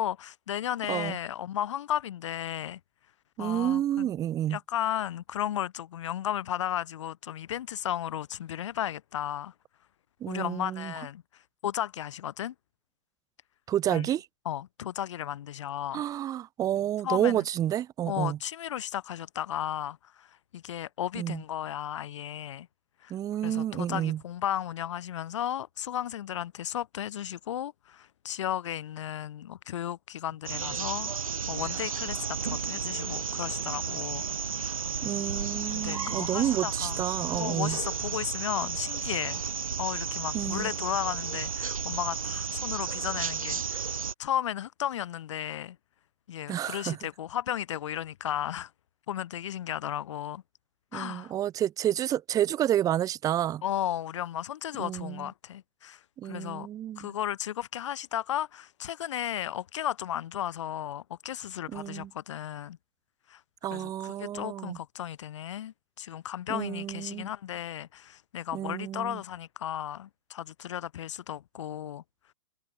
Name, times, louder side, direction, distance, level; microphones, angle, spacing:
voice 1, 0.0-2.8 3.4-4.1 4.5-9.5 10.3-12.5 13.9-14.1 14.5-16.0 17.0-17.4 18.1-22.7 23.0-23.1 23.4-31.1 31.5-34.2 35.7-37.1 37.3-39.4 39.8-43.9 44.2-45.8 46.3-48.7 49.1-50.4 50.9-51.3 53.6-56.7 57.0-62.8 63.3-63.4 63.7-63.9 64.2-72.0, left 11 dB, 60° left, 1.8 m, -34 dB
voice 2, 3.4-4.6 10.2-10.9 13.7-14.3 15.9-18.4 21.1-21.4 23.1-24.2 35.0-37.8 40.3-40.7 46.5-47.0 50.9-53.6 54.8-55.3 56.2-57.1 61.7-62.1 63.6-64.8 66.5-67.3 68.5-69.2, right 11 dB, 20° right, 0.9 m, -30 dB
sound 1, 30.5-44.1, right 6 dB, 80° right, 1.5 m, -33 dB
figure-of-eight pair, 115°, 17 cm